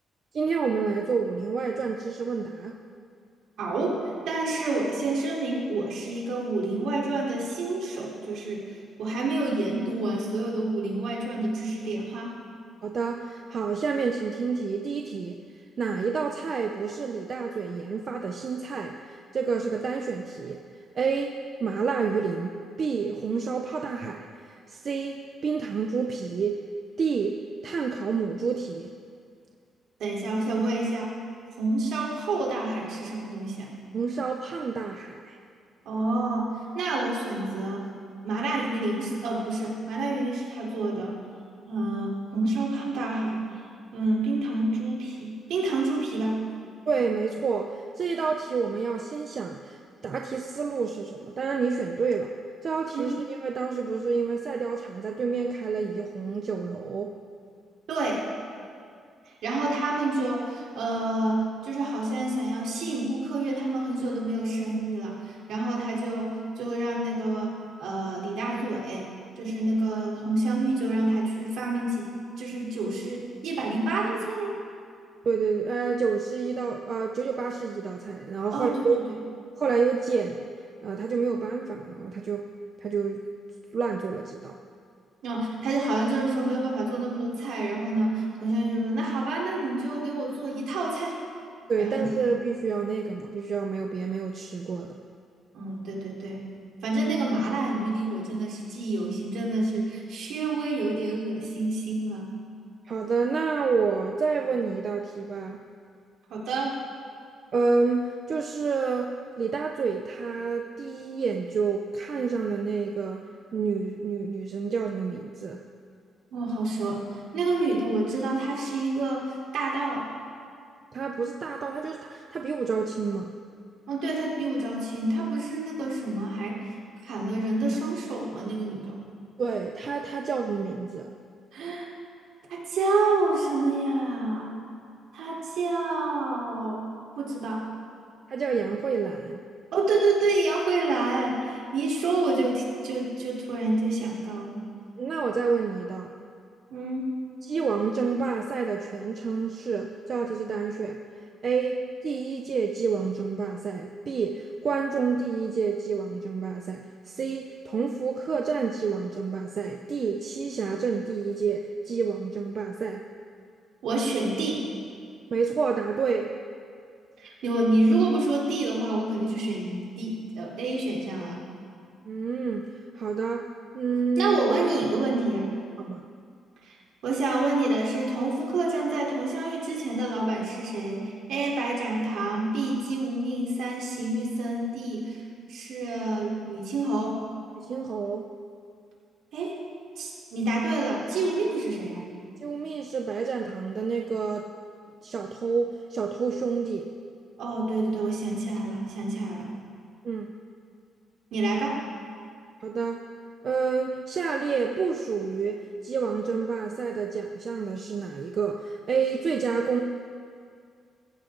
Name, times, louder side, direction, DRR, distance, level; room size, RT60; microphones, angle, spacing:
voice 1, 0.3-2.7 12.8-15.4 15.8-20.6 20.9-26.6 27.0-28.9 33.9-35.4 46.9-52.3 52.6-57.1 75.2-79.0 79.6-80.4 80.8-82.5 82.8-83.3 83.7-84.5 91.7-95.0 102.9-105.6 107.5-113.2 113.5-115.6 120.9-123.3 129.4-131.1 138.3-139.4 145.0-146.1 147.4-151.0 151.4-163.0 165.3-166.3 172.0-172.7 172.9-173.5 173.7-174.4 175.8-176.1 187.6-188.3 192.4-194.5 195.0-196.9 200.0-200.3 202.6-203.1 203.4-209.8, right 5 dB, 35° right, 3 dB, 0.7 m, -29 dB
voice 2, 3.6-4.0 4.2-8.7 9.0-12.4 30.0-31.1 31.6-33.7 35.8-37.8 38.2-41.2 41.7-43.4 43.9-46.4 52.9-53.1 57.9-58.2 59.3-69.1 69.4-72.1 72.4-74.5 78.5-78.9 85.2-91.2 91.8-92.1 95.5-96.5 96.8-102.3 106.3-106.8 116.3-117.0 117.3-120.1 123.9-126.6 127.0-129.0 131.5-131.9 132.5-134.5 135.1-136.9 137.2-137.7 139.7-144.6 146.7-147.1 163.8-164.7 167.2-171.4 174.2-175.5 176.6-176.8 177.0-185.2 185.5-187.2 189.3-189.6 190.0-192.1 197.4-199.5 201.3-201.8, right 2 dB, 65° right, -3 dB, 4.0 m, -28 dB
21.0 x 15.5 x 4.0 m, 2.3 s
cardioid pair, 175°, 0 cm